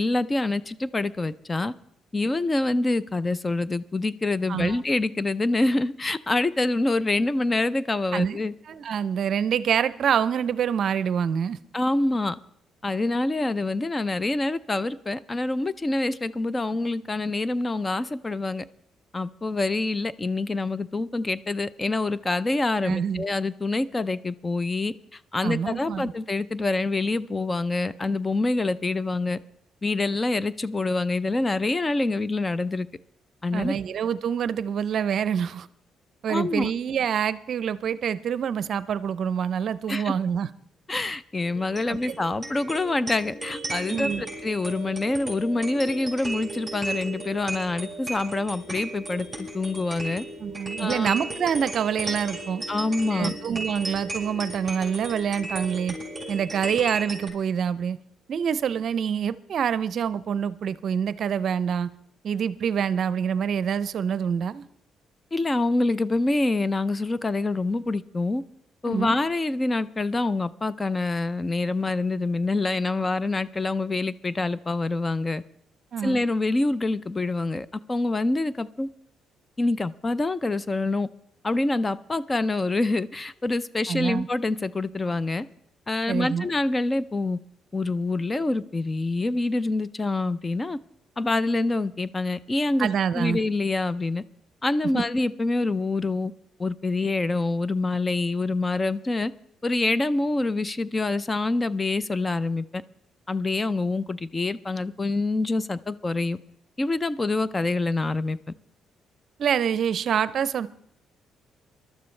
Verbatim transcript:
எல்லாத்தையும் அணைச்சுட்டு படுக்க வச்சா, இவங்க வந்து கதை சொல்றது, குதிக்கிறது, ஆ. பெல்ட் அடிக்கிறதுன்னு அடுத்தது இன்னும் ரெண்டு மணி நேரத்துக்கு அவ அது வந்து அந்த ரெண்டு கேரக்டரா அவங்க ரெண்டு பேரும் மாறிடுவாங்க. ஆமா. அதனால அத வந்து நான் நெறைய நேரம் தவிர்ப்பேன். ஆனா ரொம்ப சின்ன வயசுல இருக்கும்போது அவங்களுக்கான நேரம்னு அவங்க ஆசைப்படுவாங்க. அப்போ வரி இல்ல. இன்னைக்கு நமக்கு தூக்கம் கெட்டது. ஏன்னா ஒரு கதைய ஆரம்பிச்சு, அது துணை கதைக்கு போயி, அந்த ஆமாமா. கதாபாத்திரத்த எடுத்துட்டு வரேன்னு வெளிய போவாங்க. அந்த பொம்மைகள தேடுவாங்க. வீடெல்லாம் எரைச்சு போடுவாங்க. இதெல்லாம் நெறைய நாள் எங்க வீட்ல நடந்திருக்கு. அதனால அதான் இரவு தூங்குறதுக்கு பதிலா வேற என்னமோ ஒரு ஆமா. பெரிய ஆக்டிவ்ல போயிட்டு திரும்ப நம்ம சாப்பாடு குடுக்கணுமா? நல்லா தூங்குவாங்களா? என் மகள் அப்படி சாப்பிட கூட மாட்டாங்க. அதுதான் ம். பிரச்சனையே. ஒரு மணி நேரம் ஒரு மணி வரைக்கும் கூட முழிச்சிருப்பாங்க ரெண்டு பேரும். ஆனா அடுத்து சாப்பிடாம அப்படியே போய் படுத்து தூங்குவாங்க. ம். ஆ இல்ல நமக்கு தான் அந்த கவலையெல்லாம் இருக்கும். ஆமா. அ தூங்குவாங்களா? தூங்க மாட்டாங்களா? நல்லா விளையாண்டாங்களே! இந்த கதைய ஆரம்பிக்க போய் தான் அப்படின்னு. நீங்க சொல்லுங்க. நீங்க எப்படி ஆரம்பிச்சா உங்க பொண்ணுக்கு பிடிக்கும்? இந்த கதை வேண்டாம். இது இப்படி வேண்டாம் அப்படிங்கிற மாரி ஏதாவது சொன்னது உண்டா? இல்ல அவங்களுக்கு எப்பவுமே நாங்க சொல்ற கதைகள் ரொம்ப பிடிக்கும். இப்போ ம். வார இறுதி நாட்கள் தான் அவங்க அப்பாக்கான நேரமா இருந்தது முன்னல்லாம். ஏன்னா வார நாட்கள்ல அவங்க வேலைக்கு போயிட்டு அலுப்பா வருவாங்க. சில ஆஹா. நேரம் வெளியூர்களுக்கு போயிடுவாங்க. அப்ப அவங்க வந்ததுக்கப்புறம் இன்னைக்கு அப்பா தான் கதை சொல்லணும். அப்படின்னு அந்த அப்பாக்கான ஒரு ஒரு ஸ்பெஷல் அதான். இம்பார்ட்டன்ஸ குடுத்துருவாங்க. அ மற்ற சரிதான். நாள்கள்ல இப்போ ஒரு ஊர்ல ஒரு பெரிய வீடு இருந்துச்சாம் அப்படின்னா, அப்ப அதுலேருந்து அவங்க கேட்பாங்க. "ஏன் அங்க அதான், குட்டி அதான். வீடு இல்லையா?" அப்படின்னு. அந்த மாதிரி எப்பவுமே ஒரு ஊரோ, ஒரு பெரிய இடம், ஒரு மலை, ஒரு மரம்னு ஒரு இடமும், ஒரு விஷயத்தையும் அத சார்ந்து அப்படியே சொல்ல ஆரம்பிப்பேன். அப்படியே அவங்க ஊ கூட்டிட்டே இருப்பாங்க. அது கொஞ்சம் சத்தம் குறையும். இப்படிதான் பொதுவா கதைகள நான் ஆரம்பிப்பேன். இல்ல அது ஷார்ட்டா சொன்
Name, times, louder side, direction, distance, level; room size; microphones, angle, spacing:
voice 1, 0.0-1.7 2.1-8.5 11.7-12.4 12.8-18.6 19.1-29.4 29.8-32.9 33.4-33.7 36.3-36.7 39.9-40.1 40.9-50.2 50.8-51.1 52.7-53.3 65.3-68.4 68.8-75.4 76.0-78.9 79.6-81.1 81.4-85.5 85.9-87.4 87.7-90.8 91.2-92.9 93.1-94.2 94.6-96.3 96.6-99.3 99.6-102.8 103.3-106.4 106.8-108.4, left 2 dB, 25° left, 0.5 m, -26 dB
voice 2, 8.7-11.6 22.8-23.2 25.4-26.1 33.5-35.7 36.2-40.5 41.9-42.1 43.9-44.3 50.4-52.6 53.1-55.9 56.3-58.0 58.3-61.9 62.2-64.6 68.9-69.2 75.9-76.2 83.9-84.3 86.1-86.5 92.8-93.4 94.9-95.0 109.4-110.7, right 8 dB, 60° right, 0.6 m, -26 dB
sound 1, 41.6-57.3, right 2 dB, 5° right, 6.0 m, -35 dB
22.5 x 12.5 x 3.3 m
cardioid pair, 90°, 0 cm